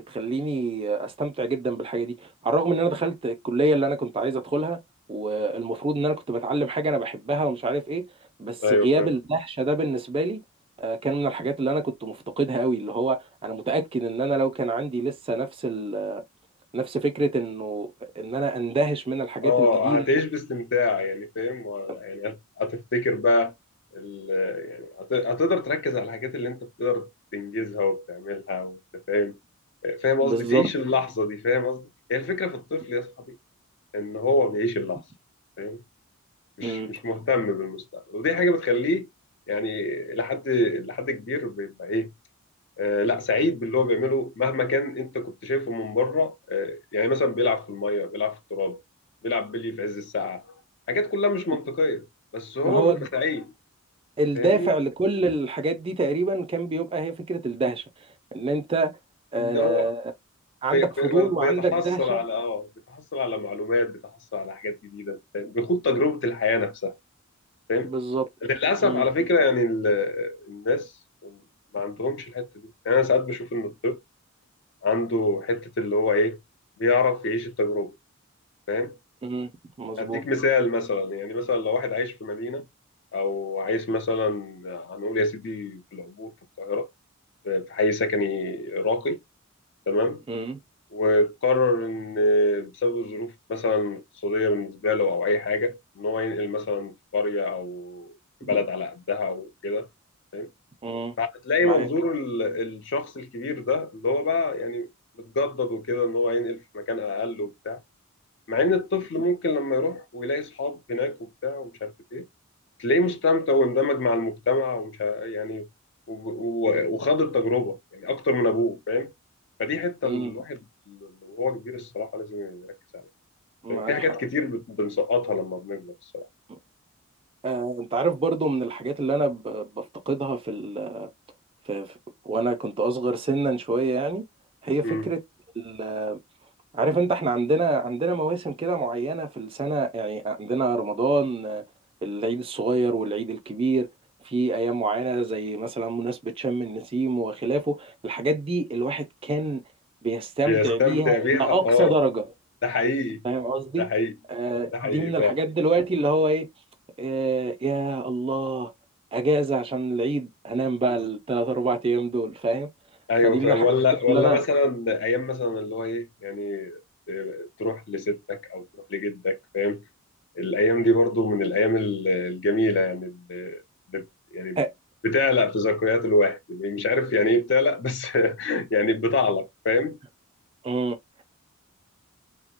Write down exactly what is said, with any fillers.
بتخلّيني أستمتع جدًا بالحاجة دي، على الرغم إن أنا دخلت الكلية اللي أنا كنت عايز أدخلها، والمفروض إن أنا كنت باتعلم حاجة أنا باحبها ومش عارف إيه، بس أيوه غياب فاهم. الدهشة ده بالنسبة لي آآ كان من الحاجات اللي أنا كنت مفتقدها أوي، اللي هو أنا متأكد إن أنا لو كان عندي لسه نفس ال نفس فكرة إنه إن أنا أندهش من الحاجات آه، الجديدة دي. هتعيش باستمتاع يعني فاهم، و يعني هت هتفتكر بقى ال يعني هت هتقدر تركّز على الحاجات اللي أنت بتقدر تنجزها وبتعملها وأنت فاهم، أ فاهم قصدي، بالضبط. تعيش اللحظة دي، فاهم قصدي؟ هي الفكرة في الطفل يا صاحبي إن هو بيعيش اللحظة، فاهم؟ مش إمم. مش مهتم بالمستقبل، ودي حاجة بتخلّيه يعني لحد لحد كبير بيبقى إيه، آآ لأ سعيد باللي هو بيعمله مهما كان أنت كنت شايفه من برّه، آآ يعني مثلًا بيلعب في المَيّة، بيلعب في التراب، بيلعب بِلْي في عز السقعة، حاجات كلّها مش منطقية، بس ما هو هو بيبقى د سعيد، الدافع فاهمني؟ لكل الحاجات دي تقريبًا كان بيبقى هي فكرة الدهشة، إن أنت إن هو آآ بي عندك بي فضول وعندك بيتحصّل دهشة. على آه، بيتحصّل على معلومات، بيتحصّل على حاجات جديدة، أنت فاهم، بيخوض تجربة الحياة نفسها، فاهم؟ بالضبط. للأسف إمم. على فكرة يعني ال الناس ما عندهمش الحتّة دي، يعني أنا ساعات باشوف إن الطفل عنده حتّة اللي هو إيه، بيعرف يعيش التجربة، فاهم؟ اهم، أدّيك مضبوط. مثال مثلًا، يعني مثلًا لو واحد عايش في مدينة أو عايش مثلًا هنقول يا سيدي في العبور في القاهرة، في في حي سكني راقي، تمام؟ إمم. وقرر إن بسبب الظروف مثلًا اقتصادية بالنسبة له أو أي حاجة، إن هو ينقل مثلًا في قرية أو في بلد على قدّها أو كده، فاهم؟ إمم، فهتلاقي معاك. منظور ال الشخص الكبير ده اللي هو بقى يعني متجدد وكده إن هو ينقل في مكان أقل وبتاع، مع إن الطفل ممكن لمّا يروح ويلاقي صحاب هناك وبتاع ومش عارف إيه، تلاقيه مستمتع واندمج مع المجتمع ومش ع يعني و و وخاض التجربة، يعني أكتر من أبوه، فاهم؟ فدي حتّة إمم. الواحد وهو كبير الصراحة لازم يركّز عليها، فاهم؟ في معاك حاجات حق. كتير بن بنسقّطها لمّا بنكبر الصراحة. آآ أنت عارف برضه من الحاجات اللي أنا ب بافتقدها في ال في ف وأنا كنت أصغر سِنًا شوية يعني، هي إمم. فكرة ال عارف أنت إحنا عندنا عندنا مواسم كده معيّنة في السنة، يعني عندنا رمضان، العيد الصغير والعيد الكبير، في أيام معيّنة زي مثلًا مناسبة شم النسيم وخلافه، الحاجات دي الواحد كان بيستمتع بيها بيستمتع إلى بيها أقصى آه، درجة، ده حقيقي، فاهم ده قصدي؟ حقيقي، آآ ده دي حقيقي من فعلًا. الحاجات دلوقتي اللي هو إيه، آآ يا الله! أجازة عشان العيد، أنام بقى التلات، أربع أيام دول، فاهم؟ أيوه فدي من فاهم، الحاجات والّا اللي والّا أنا مثلًا أيام مثلًا اللي هو إيه، يعني آآ تروح لستّك أو تروح لجدّك فاهم، الأيام دي برضه من الأيام ال الجميلة يعني ال بت يعني أ بتعلق في ذكريات الواحد، يعني مش عارف يعني إيه بتعلق بس يعني بتعلق، فاهم؟ إمم.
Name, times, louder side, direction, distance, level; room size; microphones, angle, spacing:
voice 1, 0.0-4.8 5.1-8.1 8.4-10.4 10.8-16.2 16.7-20.1 30.2-30.7 36.6-36.9 52.6-53.1 54.2-57.8 58.3-58.9 59.3-60.1 60.6-62.2 67.9-68.2 68.8-69.0 79.2-79.5 79.8-80.2 90.3-90.6 98.4-98.6 100.8-101.1 101.6-101.9 120.0-120.3 123.6-124.1 127.4-131.1 131.7-131.9 132.3-134.2 134.6-135.2 135.6-136.2 136.7-141.6 142.0-143.9 144.2-149.6 150.0-152.2 153.2-153.9 154.3-156.5 157.0-158.7 159.1-162.7 163.2-163.7 164.1-164.4 174.6-174.7 180.6-181.0, right 2 dB, 25° right, 0.3 m, -26 dB
voice 2, 8.6-9.1 19.4-23.5 23.9-28.8 29.1-29.3 29.8-33.3 33.9-35.0 35.6-35.8 36.6-39.1 39.5-42.1 42.8-48.8 49.2-50.4 50.9-52.0 52.3-53.4 54.4-54.7 59.3-59.9 60.7-62.6 62.9-64.0 64.3-67.0 67.7-67.9 68.5-70.9 71.2-71.4 71.7-72.5 72.9-74.0 74.8-76.4 76.8-77.9 78.7-78.9 80.0-82.6 83.1-86.3 86.6-86.9 87.4-89.2 89.9-90.2 90.9-98.1 98.4-99.9 100.3-100.5 101.2-104.9 105.4-107.8 108.5-112.2 112.8-115.7 116.1-119.1 119.6-120.6 120.9-123.0 123.7-126.2 134.8-135.1 150.5-152.0 152.6-153.2 153.8-154.1 154.7-155.3 163.1-166.8 167.1-169.8 170.4-173.6 173.9-174.1 174.3-174.6 175.0-180.0, left 2 dB, 55° left, 0.5 m, -25 dB
2.2 x 2.0 x 2.7 m
head